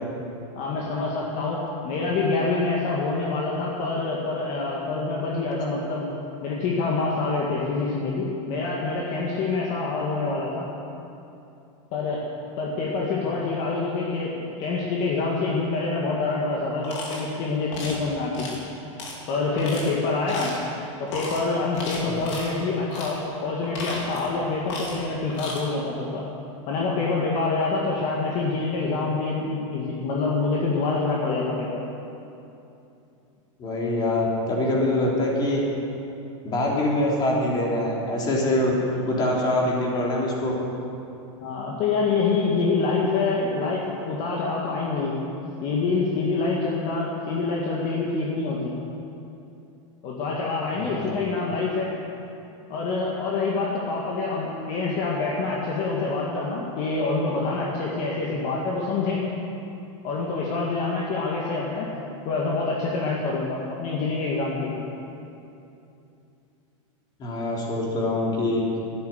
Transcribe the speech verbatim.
हाँ मैं समझ सकता हूँ। मेरा भी ग्यारहवीं में ऐसा होने वाला था, पर पर अ, पर मैं बच गया था। मतलब मेरे ठीक ठाक मार्क्स आ गए थे फिजिक्स में भी। मेरा मेरा केमिस्ट्री में ऐसा हाल होने वाला था। पर पर पेपर फिर थोड़ा ठीक आ गया, क्योंकि के, केमिस्ट्री के एग्जाम से एक दिन पहले मैं बहुत डरा डरा सा था, क्योंकि केमिस्ट्री मुझे नहीं समझ में आती थी। पर फिर जब पेपर आया, तो पेपर आई पेपर फॉर्चुनेटली अच्छा फॉर्चुनेटली अच्छा आ गया पेपर, तो फिर मैं ठीक ठाक हो गया था पूरा। वरना अगर पेपर बेकार हो जाता तो शायद मैं फिर इंजीनियरिंग एग्जाम में इजी- मतलब मुझे फिर दोबारा देना पड़ जाता पेपर। वही यार, कभी कभी तो लगता है कि भाग्य भी मेरा साथ नहीं दे रहा है, ऐसे ऐसे उतार चढ़ाव देखने पड़ रहे हैं मुझको। हाँ तो यार यही यही लाइफ है। लाइफ उतार चढ़ाव तो आएंगे ही। सीधी सीधी लाइफ चलता सीधी लाइफ चलती हुई ठीक नहीं होती। उतार चढ़ाव आएंगे, इसी का ही हाँ। नाम लाइफ है। और और रही बात, तो पापा के अब पेरेंट्स से आप बैठना, अच्छे से उनसे बात करना कि, और उनको बताना अच्छे अच्छे ऐसी ऐसी बात है, वो समझेंगे। और उनको विश्वास दिलाना कि आगे से अब मैं ट्वेल्थ में बहुत अच्छे से मेहनत करूंगा अपने इंजीनियरिंग एग्जाम के लिए। हाँ यार, सोच तो रहा हूँ कि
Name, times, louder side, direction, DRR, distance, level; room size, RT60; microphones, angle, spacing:
voice 1, 0.5-6.1 6.4-10.7 11.9-12.2 12.6-14.3 14.6-18.5 19.3-20.5 21.0-26.3 26.7-31.8 34.7-34.9 41.4-45.3 45.6-48.7 50.0-51.9 52.7-59.3 60.0-61.9 62.2-64.8, left 3 dB, 45° left, -3 dB, 2.1 m, -26 dB
sound 1, 16.8-17.2 17.7-18.0 18.3-18.6 19.0-19.1 19.6-19.9 20.3-20.6 21.1-21.4 21.7-22.5 22.9-23.1 23.6-24.3 24.7-25.0 25.3-25.6, left 2 dB, 65° left, 4.3 m, -35 dB
voice 2, 33.6-35.6 36.4-38.7 39.1-40.5 50.8-51.2 67.2-68.6, left 1 dB, 25° left, -3 dB, 3.5 m, -24 dB
12.5 x 10.5 x 9.9 m, 2.8 s
supercardioid pair, 145°, 17 cm